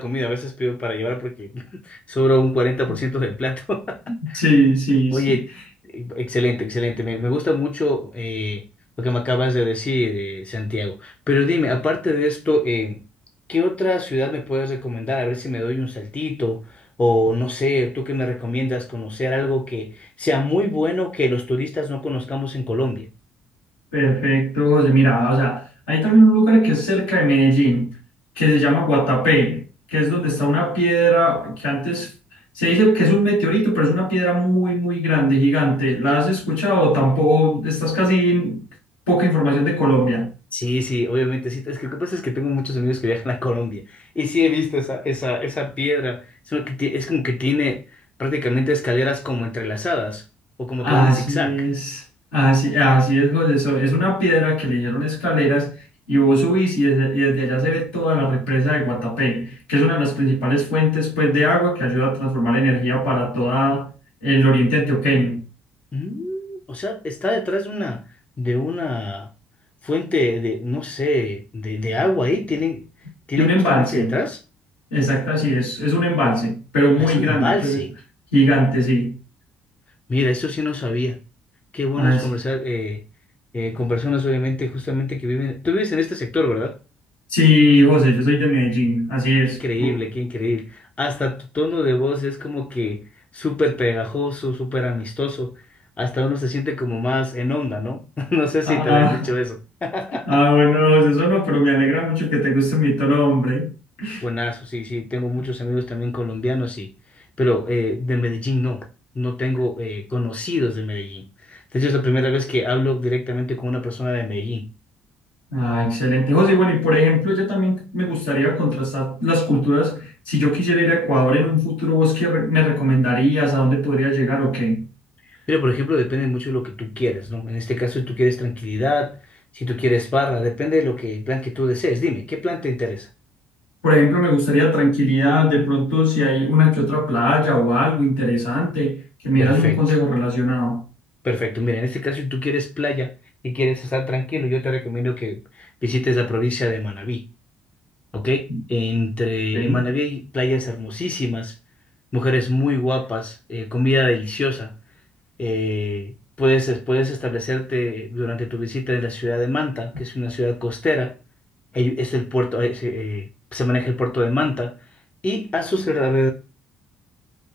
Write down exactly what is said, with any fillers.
comida a veces pido para llevar porque sobra un cuarenta por ciento del plato. Sí, sí, sí. Oye, excelente, excelente. Me, me gusta mucho eh, lo que me acabas de decir, eh, Santiago. Pero dime, aparte de esto, eh, ¿qué otra ciudad me puedes recomendar? A ver si me doy un saltito. O no sé, tú qué me recomiendas conocer algo que sea muy bueno que los turistas no conozcamos en Colombia. Perfecto, José. Mira, o sea, hay también un lugar que es cerca de Medellín, que se llama Guatapé, que es donde está una piedra que antes se dice que es un meteorito, pero es una piedra muy, muy grande, gigante. ¿La has escuchado? Tampoco, estás casi poca información de Colombia. Sí, sí, obviamente sí. Es que lo que pasa es que tengo muchos amigos que viajan a Colombia y sí he visto esa, esa, esa piedra. Es, lo que ti- es como que tiene prácticamente escaleras como entrelazadas o como que un Así zigzag. es, así, así es, José. Eso es una piedra que le dieron escaleras y vos subís y desde, y desde allá se ve toda la represa de Guatapé, que es una de las principales fuentes pues, de agua que ayuda a transformar energía para toda el oriente antioqueño. Mm, o sea, está detrás de una, de una fuente de, no sé, de, de agua ahí. Tienen, De un tienen justamente embalse, detrás. exacto, así es, es un embalse, pero Ah, es muy un grande, pues embalse. gigante, sí. Mira, eso sí no sabía. Qué bueno es Así. conversar eh, eh, con personas, obviamente, justamente que viven. Tú vives en este sector, ¿verdad? Sí, José, yo soy de Medellín, así es. Increíble, qué increíble. Hasta tu tono de voz es como que súper pegajoso, súper amistoso. Hasta uno se siente como más en onda, ¿no? No sé si te habían Ah, dicho eso. ah, bueno, José, eso no, pero me alegra mucho que te guste mi tono, hombre. Buenazo, sí, sí, tengo muchos amigos también colombianos, sí, pero eh, de Medellín no, no tengo eh, conocidos de Medellín. De hecho, es la primera vez que hablo directamente con una persona de Medellín. Ah, excelente, José. Bueno, y por ejemplo, yo también me gustaría contrastar las culturas. Si yo quisiera ir a Ecuador en un futuro, ¿vos qué re- me recomendarías? ¿A dónde podría llegar o qué? Pero, por ejemplo, depende mucho de lo que tú quieres, ¿no? En este caso, si tú quieres tranquilidad, si tú quieres farra, depende de lo que, el plan que tú desees. Dime, ¿qué plan te interesa? Por ejemplo, me gustaría tranquilidad, de pronto si hay una que otra playa o algo interesante, que me dieras un Perfecto. consejo relacionado. Perfecto, mira, en este caso, si tú quieres playa y quieres estar tranquilo, yo te recomiendo que visites la provincia de Manabí, ¿ok? Entre en ¿Ok? Manabí hay playas hermosísimas, mujeres muy guapas, eh, comida deliciosa. Eh, puedes, puedes establecerte durante tu visita en la ciudad de Manta, que es una ciudad costera. Ahí es el puerto, ahí se, eh, se maneja el puerto de Manta y a sus alrededores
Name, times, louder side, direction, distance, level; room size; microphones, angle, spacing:
voice 1, 0.0-4.0 4.3-4.4 5.1-5.5 5.9-8.6 9.0-13.0 13.5-23.1 40.5-50.2 50.6-51.7 65.9-68.0 68.4-69.3 69.8-72.8 73.3-74.4 77.0-77.9 80.1-81.2 81.7-83.0 83.5-86.8 89.5-93.0 93.3-95.6 96.0-100.4 104.2-106.9 107.1-108.9 109.1-114.7 125.5-133.1 139.4-140.0 141.2-143.1 143.4-147.2 148.1-151.5 152.1-154.7 155.4-156.1 156.4-161.1 161.7-164.7 165.2-166.3, left 2 dB, 25° left, 0.6 m, -23 dB
voice 2, 4.3-5.4 23.9-27.9 28.4-29.6 29.9-32.1 32.5-38.6 39.1-40.3 50.8-52.0 52.3-55.7 56.1-63.9 64.2-65.4 73.4-74.1 74.9-77.8 78.3-79.1 82.0-82.3 87.3-90.0 98.6-99.3 100.3-103.7 104.0-104.2 115.5-124.8 133.8-140.8 148.5-148.6 149.5-149.8, equal, 85° left, 1.2 m, -18 dB
3.0 x 2.3 x 2.4 m
hypercardioid pair, 50°, 5 cm